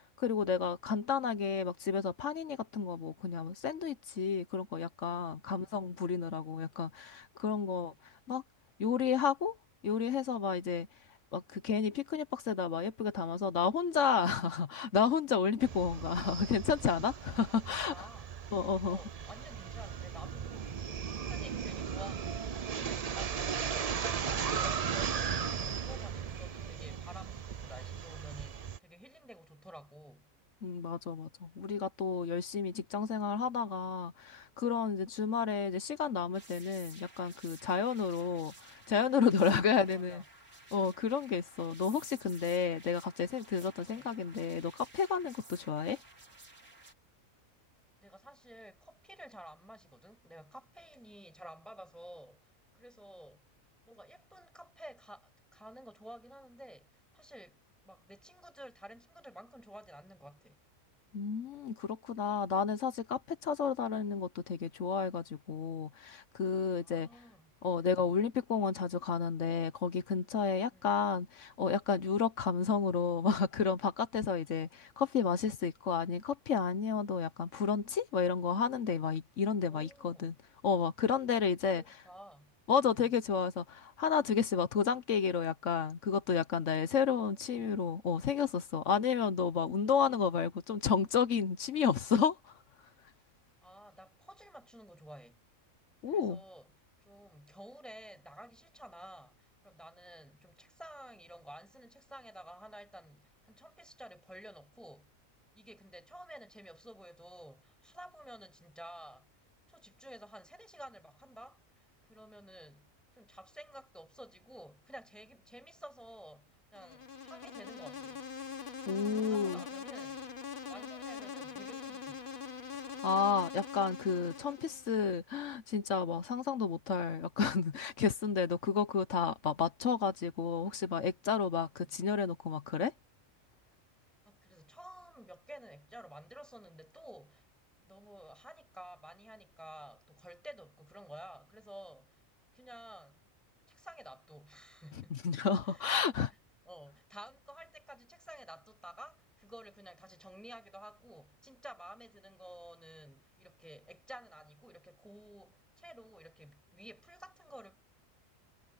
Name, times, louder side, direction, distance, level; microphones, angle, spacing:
voice 1, 0.2-7.9 8.3-8.4 8.8-9.6 9.8-10.9 11.3-17.9 18.5-19.0 30.6-40.2 40.7-46.0 61.1-67.1 67.6-80.3 80.6-81.8 82.7-92.4 96.0-96.4 118.9-119.6 123.0-132.9 145.0-146.3, left 6 dB, 65° left, 1.3 m, -31 dB
sound 1, 15.6-28.8, right 7 dB, 45° right, 0.5 m, -37 dB
voice 2, 17.5-18.4 18.9-30.3 39.9-40.2 43.8-44.1 48.0-53.5 53.8-60.6 66.7-68.1 70.7-70.9 79.6-80.4 81.7-82.5 82.9-83.1 87.1-87.7 93.6-95.4 96.1-96.7 97.0-105.1 105.5-109.3 109.7-111.6 112.0-118.2 119.1-120.2 120.7-122.2 131.8-132.0 134.2-137.5 137.8-142.2 142.5-143.2 143.7-145.2 145.6-146.1 146.6-157.8, equal, ahead, 6.6 m, -52 dB
sound 2, 36.3-46.9, right 2 dB, 70° right, 4.9 m, -56 dB
Insect, 116.8-125.0, left 6 dB, 40° left, 1.4 m, -44 dB
omnidirectional pair, 1.4 m